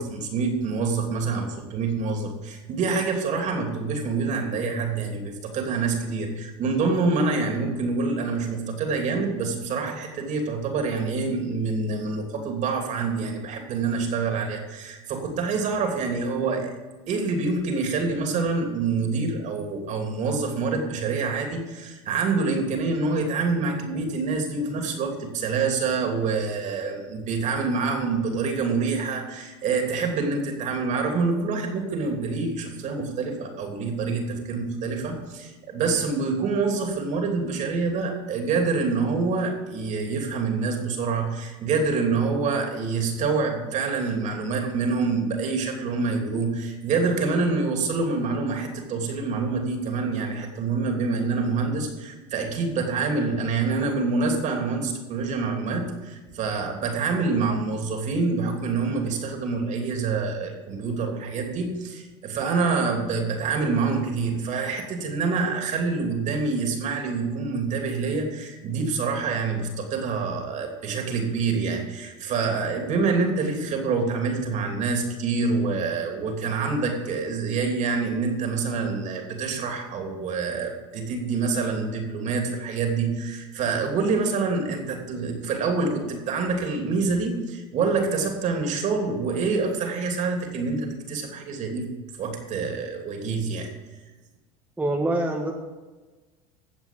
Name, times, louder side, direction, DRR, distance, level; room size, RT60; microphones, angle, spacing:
voice 1, 0.0-16.7 17.1-91.9 92.2-93.7, right 4 dB, 50° right, 3 dB, 3.1 m, -26 dB
voice 2, 94.8-95.5, right 1 dB, 10° right, 0 dB, 1.6 m, -25 dB
15.5 x 5.6 x 7.8 m, 1.2 s
supercardioid pair, 110°, 16 cm